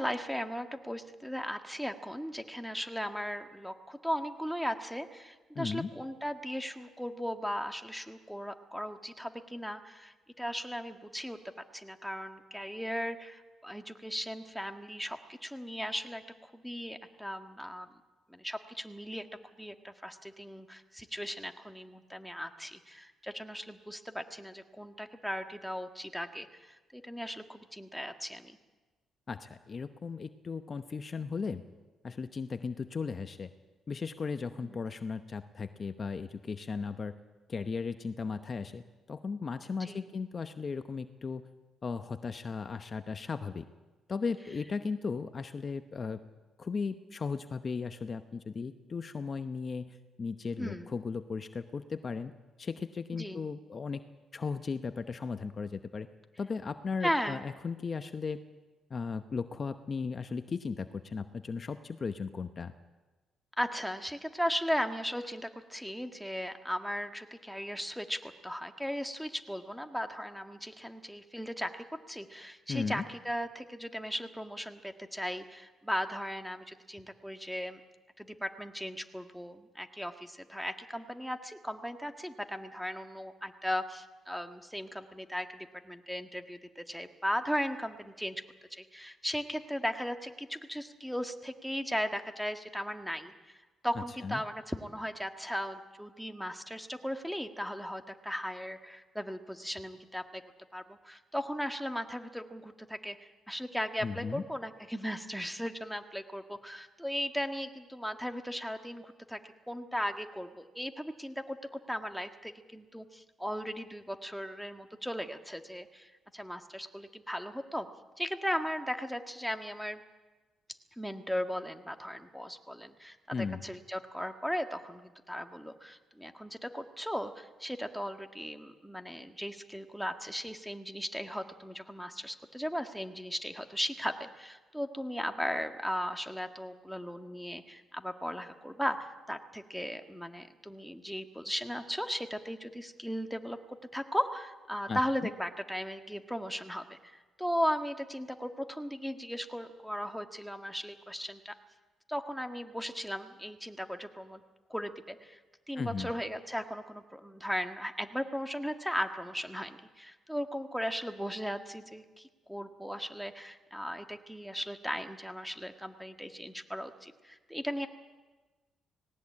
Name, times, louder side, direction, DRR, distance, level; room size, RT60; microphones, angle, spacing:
voice 1, 0.0-11.4 11.7-17.9 18.3-19.3 19.5-28.6 34.6-34.8 39.8-40.1 50.6-50.9 53.1-53.5 57.0-57.4 63.6-77.8 78.2-88.4 88.7-100.4 100.7-109.4 109.7-117.9 118.2-120.0 121.0-143.6 143.9-151.5 152.1-154.4 154.7-155.4 155.7-167.9, equal, ahead, 6 dB, 1.7 m, -37 dB
voice 2, 5.5-5.9 29.3-31.6 32.0-33.5 33.9-37.1 37.5-41.5 41.8-43.7 44.1-46.2 46.6-52.3 52.6-54.0 54.3-56.1 56.4-58.4 58.9-62.7 72.7-73.0 94.2-94.4 104.0-104.4 123.3-123.6 144.9-145.0 155.8-156.1, left 5 dB, 40° left, 9 dB, 0.9 m, -36 dB
19.0 x 18.5 x 8.6 m, 1.2 s
cardioid pair, 90°, 0 cm